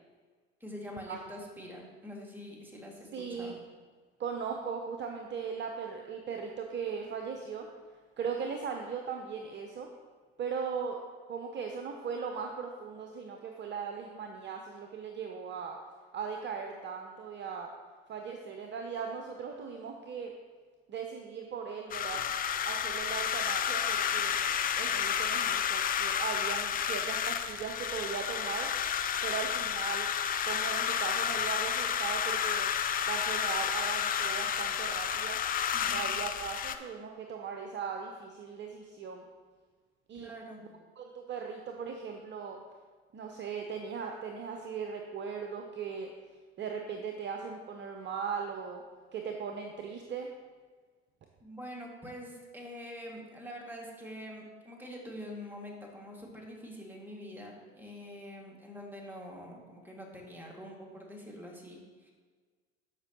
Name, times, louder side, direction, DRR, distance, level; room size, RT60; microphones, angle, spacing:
voice 1, 0.6-3.6 35.7-36.1 40.1-40.8 51.4-62.1, equal, 5° right, -2 dB, 2.2 m, -45 dB
voice 2, 3.1-3.6 4.2-7.7 8.2-9.9 10.4-11.0 11.3-15.8 16.1-17.7 18.1-20.3 20.9-22.2 22.7-24.3 24.8-28.7 29.2-30.1 30.4-32.7 33.0-35.4 35.9-39.2 40.1-40.3 41.0-42.6 43.1-46.1 46.6-48.8 49.1-50.3, right 6 dB, 35° right, 3 dB, 0.8 m, -38 dB
sound 1, 21.9-36.8, left 8 dB, 30° left, 0.5 m, -31 dB
12.5 x 5.3 x 3.0 m, 1.5 s
hypercardioid pair, 70°, 32 cm